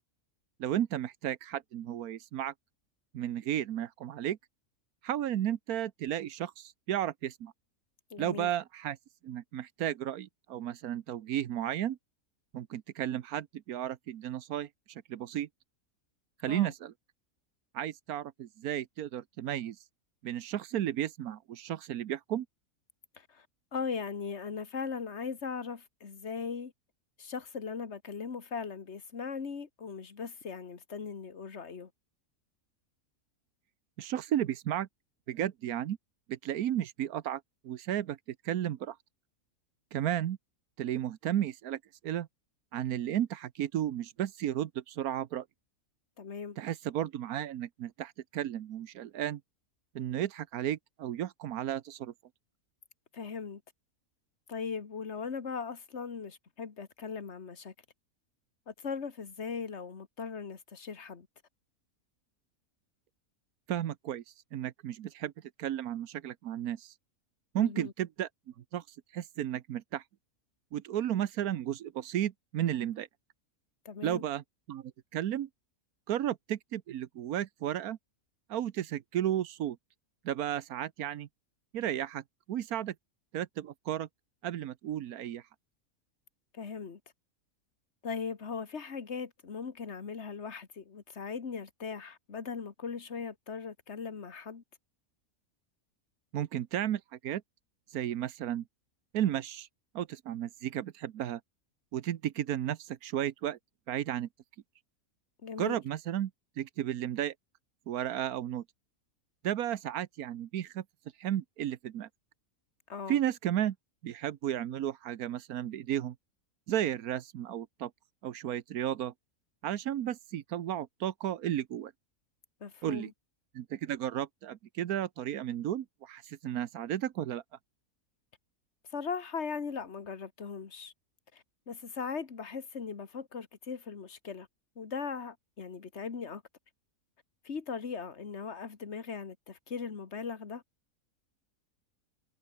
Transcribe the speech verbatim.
لو أنت محتاج حد إن هو يسمعك من غير ما يحكم عليك، حاول إن أنت تلاقي شخص بيعرف يسمع. لو جميل. بقى حاسس إنك محتاج رأي أو مثلا توجيه معين، ممكن تكلم حد بيعرف يدي نصايح بشكل بسيط. خليني آه. أسألك، عايز تعرف إزاي تقدر تميز بين الشخص اللي بيسمع والشخص اللي بيحكم؟ آه، يعني أنا فعلًا عايزة أعرف إزاي الشخص اللي أنا باكلّمه فعلًا بيسمعني ومش بس يعني مستني إنه يقول رأيه. الشخص اللي بيسمعك بجد يعني بتلاقيه مش بيقطعك وسابك تتكلم براحتك. كمان تلاقيه مهتم يسألك أسئلة عن اللي أنت حكيته، مش بس يرد بسرعة برأيه. تمام. تحس برضه معاه إنك مرتاح تتكلم ومش قلقان إنه يضحك عليك أو يحكم على تصرفاتك. فهمت. طيب ولو أنا بقى أصلًا مش باحب أتكلّم عن مشاكلي، أتصرّف إزاي لو مضطرة إني أستشير حد؟ فاهمك كويس إنك مش بتحب تتكلم عن مشاكلك مع الناس. اهم. ممكن تبدأ مع شخص تحس إنك مرتاح له، وتقول له مثلا جزء بسيط من اللي مضايقك. لو تمام. بقى صعب تتكلم، جرب تكتب اللي جواك في ورقة أو تسجله صوت. ده بقى ساعات يعني يريحك ويساعدك ترتب أفكارك قبل ما تقول لأي حد. فهمت. طيب هو في حاجات ممكن أعملها لوحدي وتساعدني أرتاح بدل ما كل شوية أضطر أتكلّم مع حد؟ ممكن تعمل حاجات زي مثلا المشي أو تسمع مزيكا بتحبها، وتدي كده لنفسك شوية وقت بعيد عن التفكير. جميل. جرب مثلا تكتب اللي مضايقك في ورقة أو نوتة. ده بقى ساعات يعني بيخفف الحمل اللي في دماغك. في آه. ناس كمان بيحبوا يعملوا حاجة مثلا بإيديهم، زي الرسم أو الطبخ أو شوية رياضة، علشان بس يطلعوا الطاقة اللي جواك. مفهوم. قولي، أنت كده جربت قبل كده طريقة من دول وحسيت إنها ساعدتك ولا لأ؟ بصراحة يعني لأ، ما جرّبتهمش، بس ساعات باحس إني بافكّر كتير في المشكلة، وده يعني بيتعبني أكتر. في طريقة إني أوقّف دماغي عن التفكير المُبالغ ده؟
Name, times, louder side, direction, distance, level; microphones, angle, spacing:
voice 1, 0.6-2.5 3.1-4.4 5.0-7.5 8.2-9.0 9.2-12.0 12.5-15.5 16.4-16.9 17.7-19.8 20.2-22.5 34.0-34.9 35.3-36.0 36.3-38.2 38.4-39.0 39.9-40.4 40.8-42.3 42.7-45.4 46.6-49.4 49.9-52.1 63.7-64.2 64.5-65.3 65.6-66.9 67.5-68.3 68.7-68.8 69.1-70.0 70.7-73.1 74.0-75.5 76.1-78.0 78.5-79.8 80.2-81.3 81.7-82.2 82.5-82.9 83.3-84.1 84.4-85.4 96.3-97.4 97.9-98.6 99.1-99.7 99.9-101.4 101.9-103.6 103.9-104.3 105.6-106.3 106.6-107.3 107.9-108.6 109.4-110.8 111.2-112.1 113.1-113.7 114.0-116.1 116.7-117.9 118.2-119.1 119.6-121.9 122.8-123.1 123.5-127.4, right 11 dB, 90° right, 1.3 m, -33 dB
voice 2, 8.1-8.5 16.4-16.7 23.2-23.5 23.7-26.7 27.2-31.9 46.2-46.6 53.1-53.6 54.5-57.7 58.7-61.3 67.6-67.9 73.9-74.2 86.5-87.0 88.0-94.6 105.4-105.8 112.9-113.2 122.6-123.1 128.9-130.9 131.3-134.5 134.8-136.4 137.4-140.6, left 5 dB, 50° left, 2.0 m, -39 dB
omnidirectional pair, 1.5 m